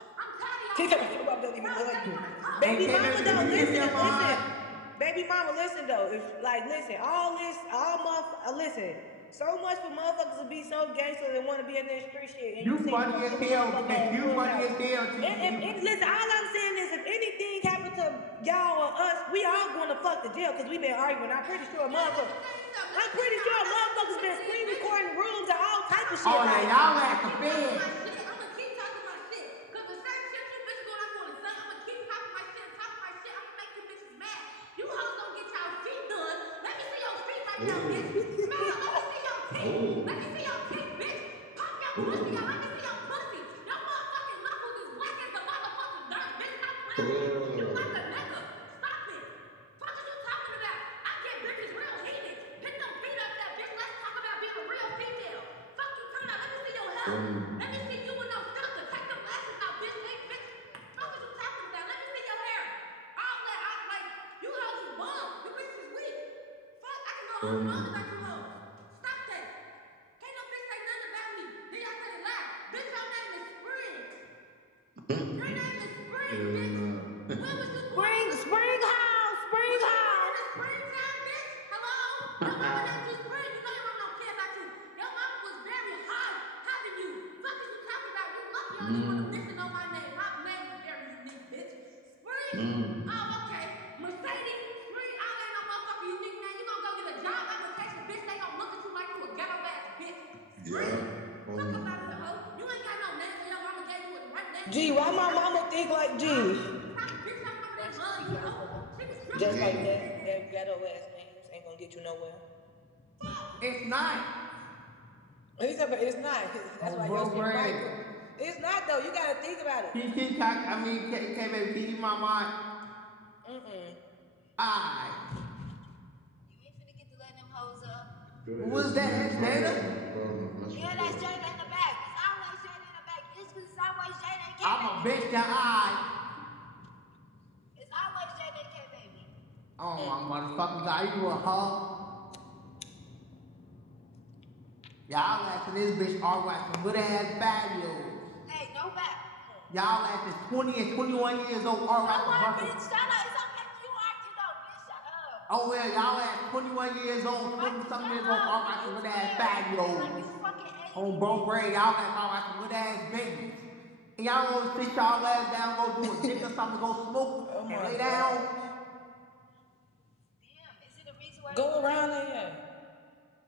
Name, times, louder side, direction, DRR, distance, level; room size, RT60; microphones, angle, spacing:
voice 1, 0.2-1.0 1.6-2.6 21.4-21.6 21.9-24.8 25.9-29.5 29.7-36.4 36.6-38.0 38.4-39.7 40.0-41.2 41.6-47.1 47.6-48.4 48.8-49.2 49.8-52.3 52.6-55.4 55.8-57.2 57.6-60.4 61.0-62.7 63.2-64.1 64.4-66.1 66.8-68.5 69.0-69.4 70.2-74.2 75.4-76.7 77.4-78.4 79.7-84.7 85.0-86.4 86.6-87.2 87.4-91.6 92.2-92.5 93.1-94.6 94.9-100.1 100.7-101.0 101.6-104.9 106.0-106.5 106.9-108.6 109.0-109.4 109.8-110.3 113.2-113.4, right 2 dB, 85° right, 0 dB, 1.3 m, -37 dB
voice 2, 0.8-2.0 2.6-4.4 5.0-9.0 9.3-14.6 15.2-22.3 22.9-26.7 38.1-39.0 60.4-61.2 78.0-80.3 104.7-106.7 107.8-107.9 108.2-108.9 109.4-112.4 113.2-113.3 115.6-117.9 118.4-119.9 123.4-124.0 125.3-125.8 126.8-128.5 130.8-135.3 137.7-139.4 140.0-140.4 141.3-141.5 142.2-145.1 148.3-149.2 149.5-149.7 152.1-155.4 157.6-158.5 158.8-159.5 159.9-160.1 160.4-161.4 166.0-166.5 167.5-168.5 170.5-172.7, left 5 dB, 30° left, 8 dB, 0.3 m, -32 dB
voice 3, 2.6-4.4 12.6-15.6 26.2-27.2 27.4-27.8 113.6-114.2 116.8-117.8 119.9-122.5 124.6-125.2 128.6-129.8 134.6-136.0 139.8-141.7 145.1-148.1 149.7-152.5 155.5-160.1 161.0-163.5 164.2-166.2 166.6-167.3 167.7-168.4, right 1 dB, 10° right, 1 dB, 0.7 m, -30 dB
voice 4, 3.3-4.1 37.6-38.1 39.6-40.2 42.0-42.5 47.0-48.0 57.1-57.5 67.4-67.9 75.1-75.6 76.3-77.6 82.4-82.9 88.8-89.5 92.5-93.1 100.6-101.0 101.5-101.9 109.3-109.9 128.5-131.2, right 1 dB, 45° right, 3 dB, 0.8 m, -33 dB
9.9 x 6.0 x 4.8 m, 2.2 s
head